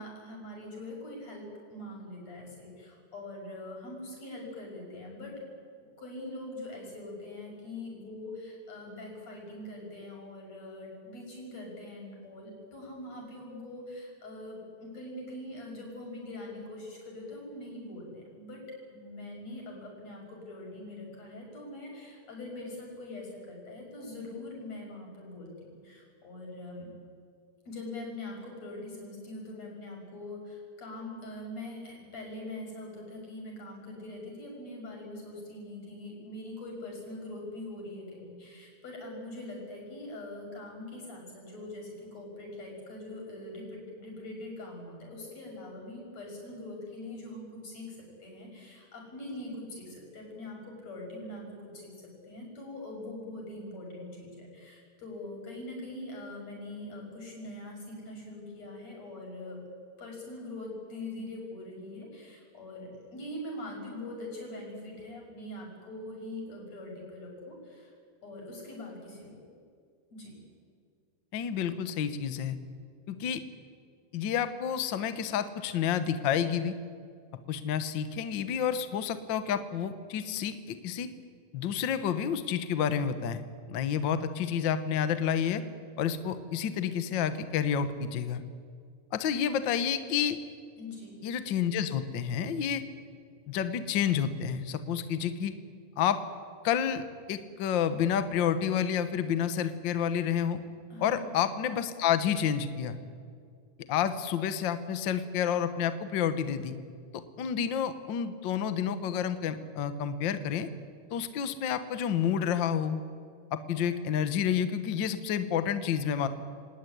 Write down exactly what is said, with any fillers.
अ, हमारी जो है कोई हेल्प माँग लेता है ऐसे और अ, हम उसकी हेल्प कर देते हैं। बट कई लोग जो ऐसे होते हैं कि वो अ, बैकफाइटिंग करते हैं और बिचिंग करते हैं एंड ऑल, तो हम वहाँ पे उनको अ, कहीं न कहीं अ, जब वो हमें गिराने की कोशिश कर रहे होते हैं, हम नहीं बोलते हैं। बट मैंने अब अपने आप को प्रायोरिटी में रखा है, तो मैं अगर मेरे साथ कोई ऐसा करता है, तो ज़रूर मैं वहाँ पर बोलती हूँ। और अम, जब मैं अपने आप को प्रायोरिटी समझती हूँ, तो मैं अपने आप को काम अ, मैं अ, पहले मैं ऐसा होता था कि मैं काम करती रहती थी, अपने बारे में सोचती नहीं थी कि मेरी कोई पर्सनल ग्रोथ भी हो रही है कहीं। पर अब मुझे लगता है कि अ, काम के साथ-साथ जो जैसे कि कॉर्पोरेट लाइफ़ का जो अ, रिपिट रिपीटेड काम होता है, उसके अलावा भी पर्सनल ग्रोथ के लिए जो हम कुछ सीख सकते हैं, अपने लिए कुछ सीख सकते हैं, अपने आप को प्रायोरिटी बनाकर कुछ सीख सकते हैं, तो अ, वो बहुत ही इम्पोर्टेंट चीज़ है। तो कहीं न कहीं अ, मैंने अ, कुछ नया सीखना शुरू किया है और पर्सनल ग्रोथ धीरे-धीरे हो रही है और यही मैं मानती हूँ बहुत अच्छा बेनिफिट है, अपने आप को ही अ, प्रायोरिटी पे रखो और उसके बाद किसी और को। जी। नहीं, बिल्कुल सही चीज़ है। क्योंकि ये आपको समय के साथ कुछ नया दिखाएगी भी, आप कुछ नया सीखेंगी भी और हो सकता हो कि आप वो चीज़ सीख के किसी दूसरे को भी उस चीज़ के बारे में बताएँ। नहीं, ये बहुत अच्छी चीज़ आपने आदत लाई है और इसको इसी तरीके से आगे कैरी आउट कीजिएगा। अच्छा, ये बताइए कि जी। ये जो चेंजेज़ होते हैं, ये जब भी चेंज होते हैं, सपोज़ कीजिए कि आप कल एक अ, बिना प्रायोरिटी वाली या फिर बिना सेल्फ केयर वाली रहे हों और हाँ। आपने बस आज ही चेंज किया कि आज सुबह से आपने सेल्फ केयर और अपने आप को प्रायोरिटी दे दी। तो उन दिनों उन दोनों दिनों को अगर हम कम अ, कंपेयर करें, तो उसके उसमें आपका जो मूड रहा हो, आपकी जो एक एनर्जी रही है, क्योंकि ये सबसे इम्पोर्टेंट चीज़ मैं मानता हूँ।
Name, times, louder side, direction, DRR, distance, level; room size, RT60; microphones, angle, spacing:
voice 1, 0.0-1.4 1.7-5.4 6.0-18.6 18.9-26.9 27.7-51.9 52.2-59.6 60.0-67.9 68.2-69.4 70.1-70.4 90.8-91.2 100.9-101.4, left 1 dB, 55° left, -1 dB, 7.5 m, -43 dB
voice 2, 71.3-72.6 73.1-73.4 74.1-76.7 77.5-81.1 81.5-83.4 83.7-85.6 86.0-88.4 89.1-90.4 91.2-92.8 93.5-95.5 96.0-96.2 96.6-97.0 97.3-100.6 101.0-103.0 103.9-106.7 107.4-110.7 111.1-113.0 113.5-116.3, left 8 dB, 70° left, 11 dB, 1.1 m, -29 dB
25.0 x 18.5 x 9.9 m, 2.2 s
omnidirectional pair, 3.6 m